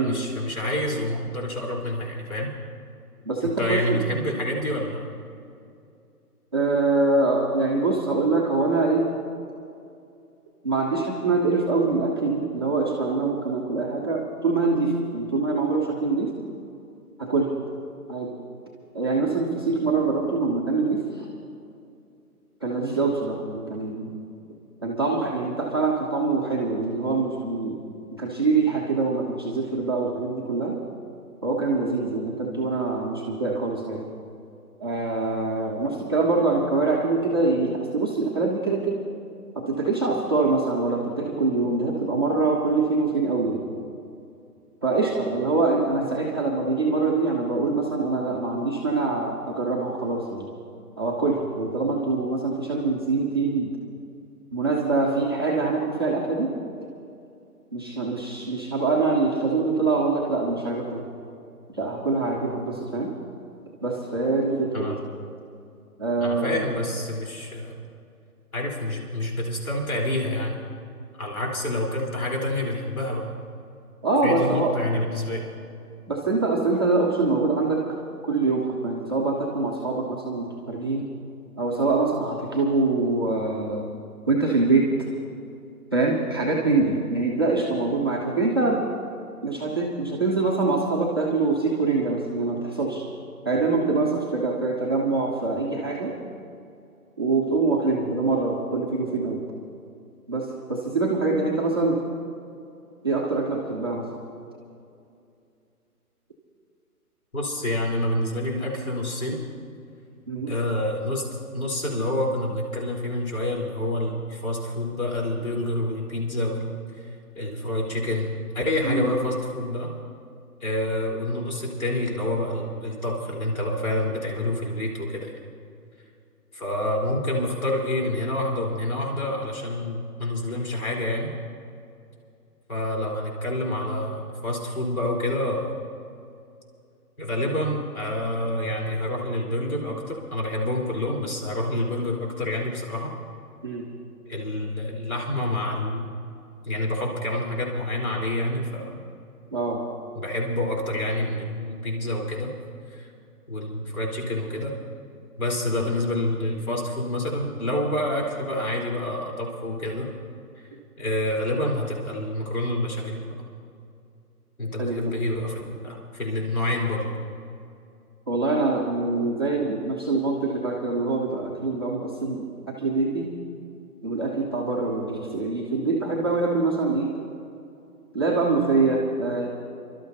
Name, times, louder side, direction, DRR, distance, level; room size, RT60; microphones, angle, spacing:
voice 1, 0.0-2.5 3.4-5.1 64.7-65.0 66.2-67.7 68.5-70.6 71.2-73.2 74.2-75.5 107.3-109.4 110.5-111.2 111.5-116.8 117.4-119.9 120.6-125.3 126.5-131.3 132.7-135.7 137.2-143.1 144.3-146.1 146.6-149.0 150.2-152.5 152.9-153.1 153.5-154.7 155.4-160.1 161.0-163.4 164.6-167.2, left 1 dB, 65° left, -1 dB, 3.8 m, -28 dB
voice 2, 3.2-4.0 6.5-9.1 10.6-16.3 17.2-17.6 18.1-18.4 18.9-21.3 22.6-24.1 24.8-27.8 28.1-30.8 31.4-34.0 34.8-39.0 39.5-43.6 44.8-50.5 51.0-53.8 54.5-56.5 57.7-61.0 61.7-63.1 63.8-65.0 66.0-66.7 74.0-74.7 76.1-78.0 78.2-81.1 81.6-83.9 84.3-84.9 85.9-88.8 89.4-93.1 93.4-96.1 97.2-99.4 100.3-102.0 103.0-104.1 110.3-110.5 118.8-119.1 143.6-143.9 149.5-149.8 164.8-165.1 168.3-173.3 174.0-177.1 178.1-179.5, right 3 dB, 15° right, -5 dB, 0.6 m, -24 dB
29.5 x 12.5 x 2.7 m, 2.5 s
figure-of-eight pair, 155°, 46 cm